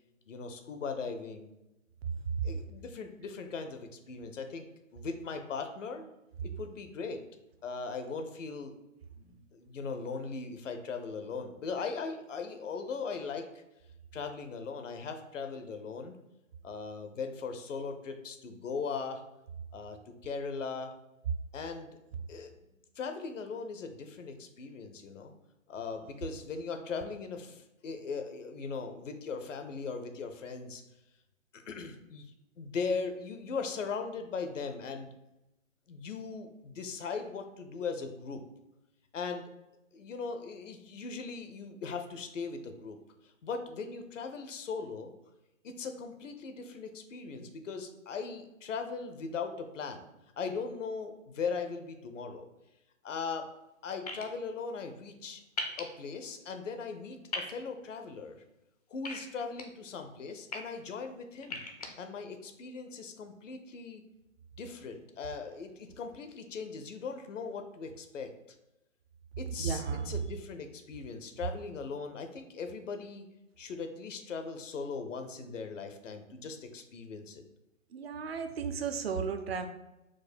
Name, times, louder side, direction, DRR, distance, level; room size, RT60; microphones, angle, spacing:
voice 1, 0.3-1.5 2.4-4.6 4.9-6.0 6.4-7.2 7.6-8.7 9.1-13.6 14.1-16.2 16.6-19.2 19.7-20.9 21.5-22.0 22.3-22.5 23.0-25.3 25.7-30.8 31.5-32.3 32.6-35.1 35.9-38.4 39.1-39.5 39.9-43.0 43.4-45.1 45.6-50.1 50.4-52.5 53.0-53.5 53.8-55.4 55.8-58.4 58.9-61.7 62.0-64.0 64.6-68.3 69.4-73.3 73.6-77.4, left 5 dB, 70° left, 7 dB, 0.7 m, -39 dB
sound 1, 54.1-54.2 55.6-55.8 57.3-57.5 59.0-59.6 60.3-60.6 61.4-61.9, left 3 dB, 30° left, 0.4 m, -36 dB
voice 2, 69.6-70.1 77.9-79.7, right 6 dB, 50° right, 8 dB, 0.5 m, -34 dB
4.6 x 2.1 x 4.3 m, 0.94 s
figure-of-eight pair, 135°, 39 cm